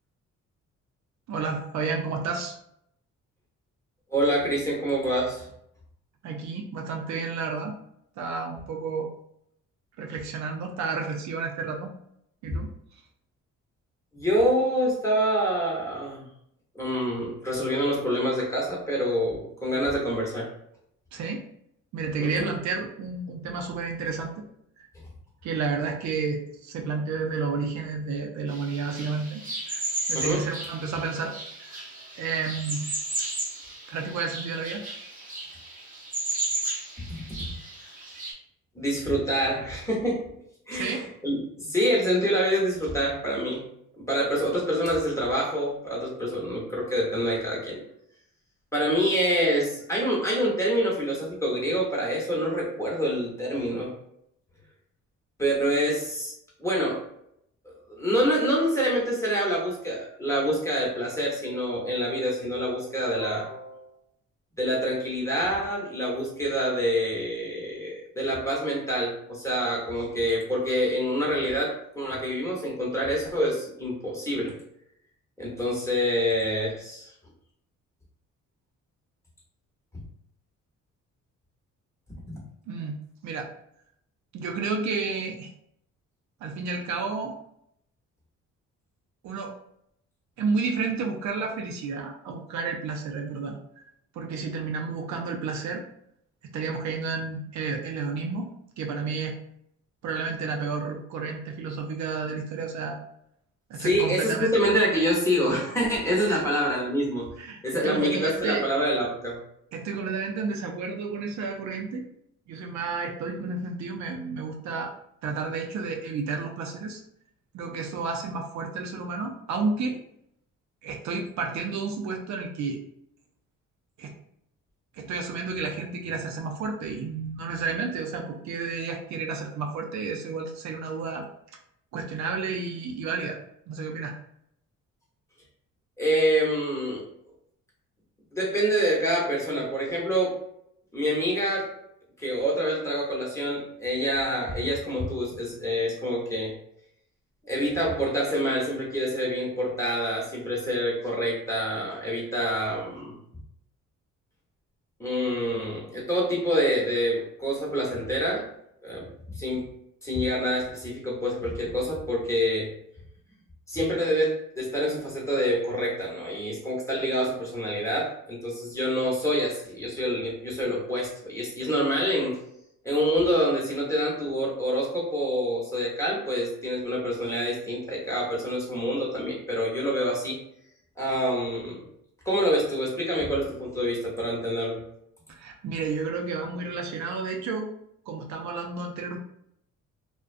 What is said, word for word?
Hola, Fabián, ¿cómo estás? Hola Cristian, ¿cómo vas? Aquí, bastante bien, la verdad. Estaba un poco reflexionando, estaba reflexivo en este rato. ¿Y tú? Yo estaba mm, resolviendo unos problemas de casa, pero con ganas de conversar. Sí. Mira, te quería Ujú. plantear un, un tema súper interesante, que la verdad es que se planteó desde los orígenes de, de la humanidad, básicamente, desde que el ser Ujú. humano empezó a pensar. Eh, ¿Para ti cuál es el sentido de la vida? Disfrutar. Sí. Sí, el sentido de la vida es disfrutar para mí. Para pers- otras personas es el trabajo, para otras personas no, creo que depende de cada quien. Para mí es, hay un, hay un término filosófico griego para eso, no recuerdo el término, pero es, bueno, no, no, no necesariamente será la búsqueda, la búsqueda del placer, sino en la vida, sino la búsqueda de la, de la tranquilidad y la búsqueda de, de la paz mental. O sea, como que, porque en una realidad como la que vivimos, encontrar eso es imposible. Entonces, Mm, mira, yo creo que al fin y al cabo, uno es muy diferente buscar la felicidad a buscar el placer, es verdad. Porque si terminamos buscando el placer, estaríamos cayendo en el, el hedonismo, que para mí es probablemente la peor corriente filosófica de la historia. O sea, estoy sí, esa es completamente, justamente la que yo sigo. Esa es la palabra, lo mismo. Esa, estoy la, me quitaste la completamente, palabra de la boca. estoy completamente en desacuerdo con esa corriente. Yo soy más estoico en ese sentido. Me, me gusta tratar, de hecho, de evitar los placeres. Creo que eso hace más fuerte al ser humano, aunque estoy partiendo de un supuesto en el que estoy asumiendo que la gente quiere hacerse más fuerte y no necesariamente. O sea, ¿por qué deberías querer hacerte más fuerte? Eso igual sería una duda cuestionable y, y válida. No sé qué opinas. Em, Depende de cada persona. Por ejemplo, mi amiga, que otra vez traigo a colación, ella, ella es como tú, es, es como que evita portarse mal, siempre quiere ser bien portada, siempre ser correcta, evita mm, todo tipo de, de cosa placentera, eh, sin, sin llegar a nada específico, pues cualquier cosa, porque siempre debe de estar en su faceta de correcta, ¿no? Y es como que está ligado a su personalidad. Entonces yo no soy así, yo soy el, yo soy el opuesto. Y es, y es normal en, en un mundo donde si no te dan tu hor- horóscopo zodiacal, pues tienes una personalidad distinta y cada persona es un mundo también, pero yo lo veo así. Am, ¿Cómo lo ves tú? Explícame cuál es tu punto de vista para entenderlo. Mire, yo creo que va muy relacionado. De hecho, como estábamos hablando anterior,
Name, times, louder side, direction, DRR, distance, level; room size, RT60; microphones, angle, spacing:
voice 1, 1.3-2.6 6.2-7.7 8.2-9.1 10.0-11.9 12.4-12.7 21.1-21.5 21.9-24.3 24.8-24.9 25.4-29.4 29.7-31.3 31.6-31.9 32.2-32.8 33.9-34.8 40.7-41.0 82.7-83.0 83.2-83.5 84.3-85.5 86.4-87.3 89.2-89.5 90.4-93.6 94.1-95.8 96.5-98.5 98.8-99.4 100.0-103.0 103.7-104.5 106.3-106.4 107.4-108.6 109.7-112.1 112.5-114.9 115.2-117.0 117.5-120.0 120.8-122.8 124.0-124.1 124.9-131.3 131.9-133.4 133.7-134.1 185.3-187.7 188.1-189.2, right 4 dB, 65° right, 2 dB, 0.5 m, -31 dB
voice 2, 4.1-5.5 14.1-16.3 16.7-20.5 22.2-22.5 30.1-30.4 38.7-40.2 40.7-43.7 44.0-47.8 48.7-53.9 55.4-56.3 56.6-57.0 57.6-63.8 64.6-74.6 75.4-77.1 82.3-82.4 103.8-107.3 107.6-109.4 136.0-137.0 138.3-140.3 140.9-141.7 142.2-146.5 147.4-153.2 155.0-158.5 158.8-159.1 159.3-159.7 160.0-162.7 163.7-172.4 172.8-180.4 181.0-181.8 182.2-184.8, equal, 10° left, -4 dB, 1.0 m, -26 dB
sound 1, 28.5-38.3, right 2 dB, 25° right, 0.8 m, -34 dB
2.3 x 2.2 x 2.4 m, 0.73 s
cardioid pair, 90°, 30 cm